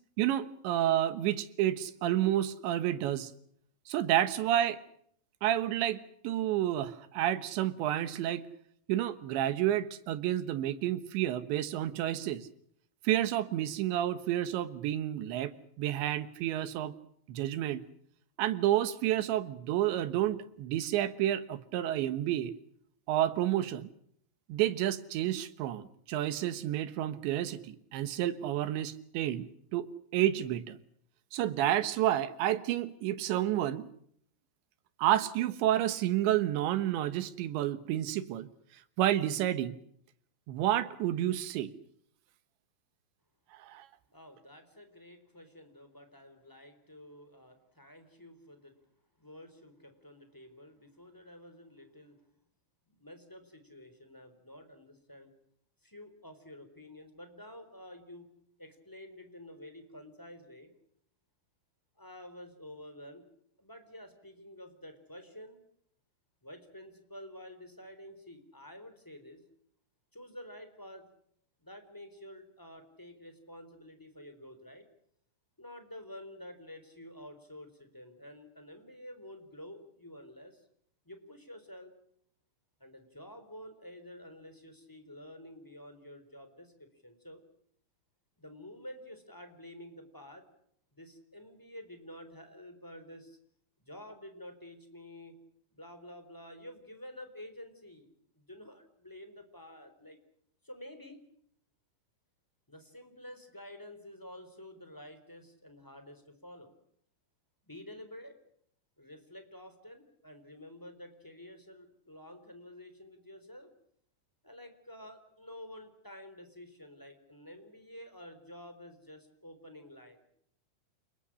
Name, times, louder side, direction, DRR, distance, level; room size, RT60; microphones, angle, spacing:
voice 1, 0.2-3.3 3.9-4.8 5.4-8.5 8.9-12.5 13.0-16.9 17.3-17.8 18.4-22.5 23.1-23.9 24.5-29.5 29.7-30.8 31.3-33.9 35.0-38.5 39.0-39.8 40.5-41.7 43.5-43.9, right 12 dB, 75° right, 13 dB, 3.4 m, -30 dB
voice 2, 44.1-48.7 49.2-52.2 52.9-55.3 55.8-58.3 58.6-60.7 62.0-63.3 63.6-65.6 66.4-69.4 70.1-71.1 71.6-74.8 75.6-80.7 81.0-81.9 82.8-87.4 88.4-90.4 90.9-93.4 93.8-95.4 95.7-100.2 100.6-101.2 102.7-106.7 107.6-108.3 109.0-113.7 114.4-120.3, left 1 dB, 5° left, 7 dB, 3.2 m, -50 dB
29.5 x 20.5 x 6.4 m, 0.67 s
omnidirectional pair, 5.5 m